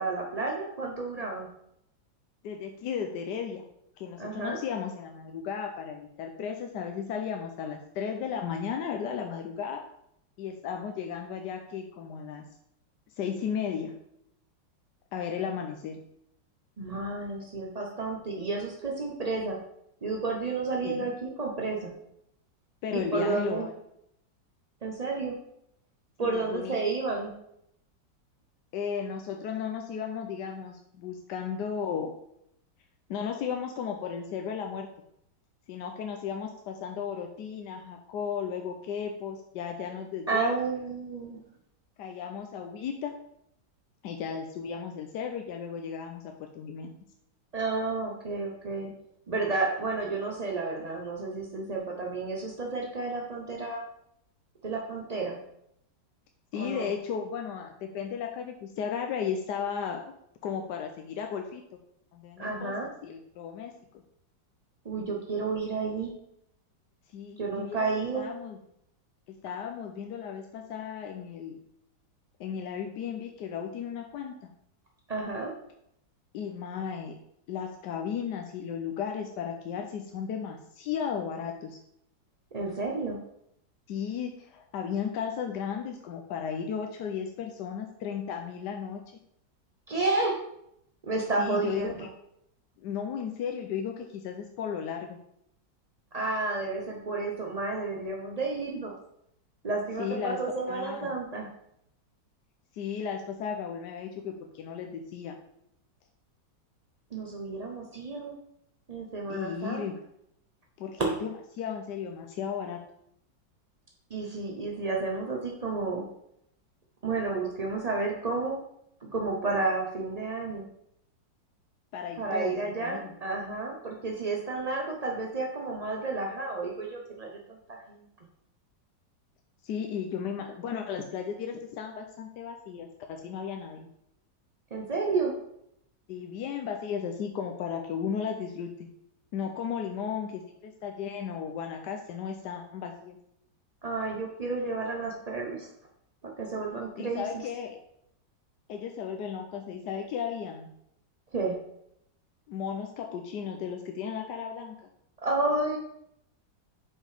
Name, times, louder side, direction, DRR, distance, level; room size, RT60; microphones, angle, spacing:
voice 1, 0.0-1.5 4.2-4.6 16.8-19.6 20.0-21.9 22.9-23.7 24.8-25.4 26.2-27.3 40.3-41.4 47.5-48.9 49.3-53.8 54.6-55.4 56.5-56.9 62.4-62.9 64.8-66.1 67.4-68.3 75.1-75.5 82.5-83.2 89.9-90.3 91.0-92.0 96.1-98.9 99.6-101.5 107.1-108.3 108.9-109.9 114.1-116.0 117.0-118.6 119.0-120.7 122.2-128.0 134.7-135.3 143.8-145.7 146.4-147.3 151.3-151.6 155.2-155.8, right 3 dB, 55° right, -1 dB, 0.4 m, -31 dB
voice 2, 2.4-3.6 4.0-9.8 10.4-12.4 13.2-13.9 15.1-16.0 20.8-21.1 22.8-23.7 26.2-26.8 28.7-32.1 33.1-34.9 35.7-40.6 42.0-43.1 44.0-46.9 56.5-60.0 60.4-61.6 62.1-63.7 67.1-67.9 68.1-68.6 69.3-71.6 72.4-74.5 76.3-77.2 77.5-81.8 83.9-89.0 91.4-92.1 92.8-95.2 100.0-100.4 100.7-101.1 102.7-105.4 109.3-110.0 110.8-112.8 121.9-123.1 129.6-133.9 136.1-138.7 139.3-143.2 147.0-147.8 148.7-150.7 152.5-154.8, left 7 dB, 75° left, 3 dB, 1.2 m, -35 dB
5.5 x 5.3 x 4.9 m, 0.76 s
omnidirectional pair, 2.0 m